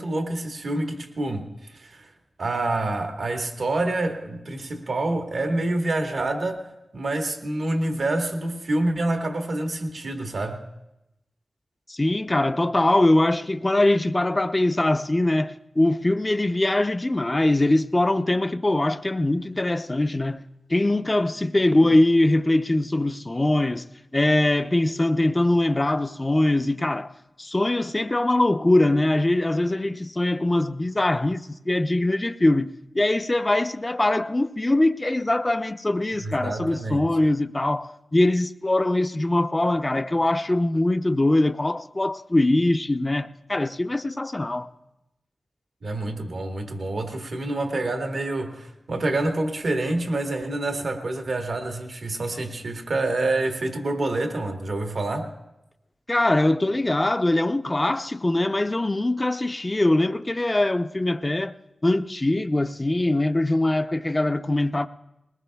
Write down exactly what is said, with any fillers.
louco esses filmes que, tipo, a, a história principal é meio viajada, mas no universo do filme ela acaba fazendo sentido, sabe? Sim, cara, total. Eu acho que quando a gente para para pensar assim, né, o filme ele viaja demais, ele explora um tema que, pô, eu acho que é muito interessante, né? Quem nunca se pegou aí refletindo sobre os sonhos, é, pensando, tentando lembrar dos sonhos, e, cara, sonho sempre é uma loucura, né? A gente- às vezes a gente sonha com umas bizarrices que é digno de filme. E aí você vai e se depara com um filme que é exatamente sobre isso, cara, sobre Exatamente. sonhos e tal. E eles exploram isso de uma forma, cara, que eu acho muito doida, com altos plot twists, né? Cara, esse filme é sensacional. É muito bom, muito bom. Outro filme numa pegada meio, uma pegada um pouco diferente, mas ainda nessa coisa viajada assim de ficção científica é Efeito Borboleta, mano. Já ouviu falar? Cara, eu tô ligado, ele é um clássico, né? Mas eu nunca assisti. Eu lembro que ele é um filme até antigo, assim. Lembro de uma época que a galera comentava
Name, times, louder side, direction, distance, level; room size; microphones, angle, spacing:
voice 1, 0.0-2.1 2.4-6.7 6.9-10.6 36.2-37.1 45.8-55.3, right 2 dB, 75° right, 1.3 m, -27 dB
voice 2, 11.9-20.4 20.7-27.1 27.4-44.7 56.1-61.5 61.8-64.9, left 1 dB, 30° left, 0.6 m, -22 dB
20.5 x 19.0 x 2.3 m
cardioid pair, 40°, 0 cm